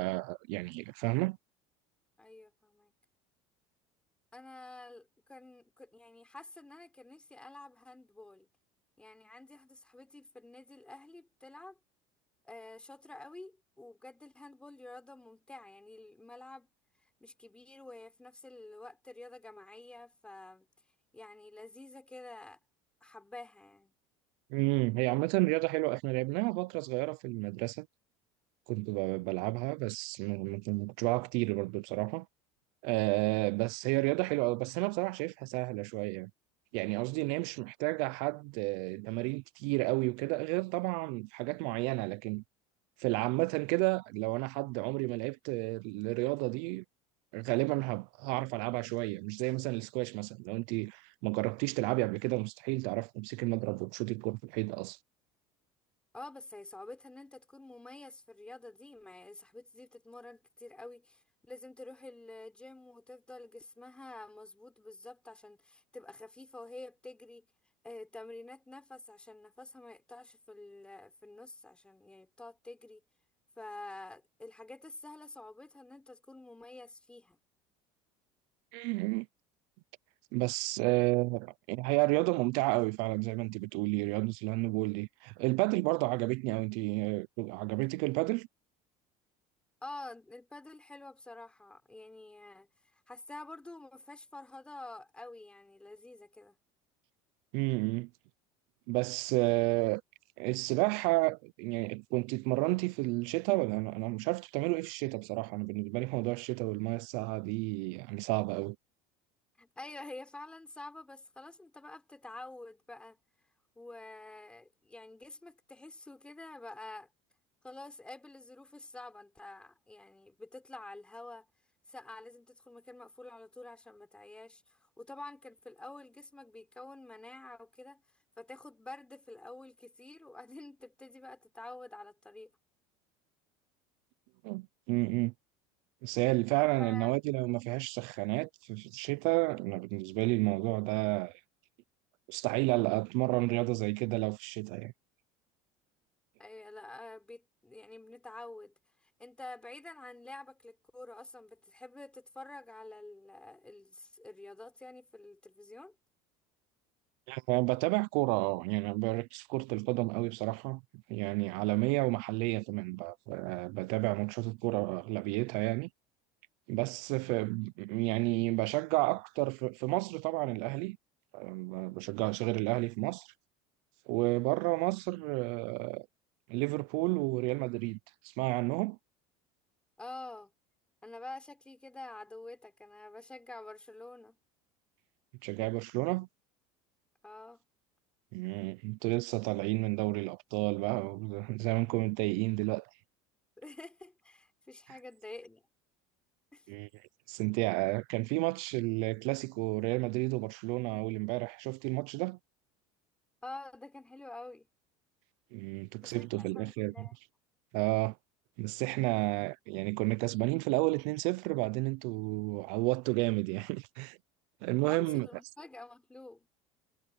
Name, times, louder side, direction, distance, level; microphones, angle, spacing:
voice 1, 0.0-1.4 24.5-27.9 28.7-32.3 32.8-36.3 36.7-42.4 43.0-46.8 47.3-55.0 78.7-79.3 80.3-88.5 97.5-98.1 98.9-100.0 100.4-108.8 134.4-135.3 136.0-141.4 142.3-144.9 157.3-160.8 161.1-165.9 166.7-171.0 171.3-173.3 174.1-176.1 176.5-178.0 178.2-179.0 185.4-186.3 188.3-192.9 196.7-196.9 197.3-202.4 205.5-207.1 207.7-208.2 208.6-214.2 214.6-215.3, right 26 dB, 70° right, 0.5 m, -31 dB
voice 2, 2.2-2.9 4.3-8.5 9.0-11.8 12.4-16.7 17.2-20.7 21.1-22.6 23.0-23.9 56.1-67.5 67.8-73.0 73.6-77.4 89.8-92.7 93.1-96.6 109.6-113.2 113.8-117.1 117.6-121.5 121.9-128.0 128.4-132.5 136.6-137.1 146.4-148.7 149.0-155.9 172.2-172.3 180.0-180.5 181.0-184.4 187.2-187.6 193.6-195.6 196.5-196.7 203.4-204.7 206.0-207.2 214.8-216.5, left 2 dB, 10° left, 4.3 m, -49 dB
cardioid pair, 140°, 13 cm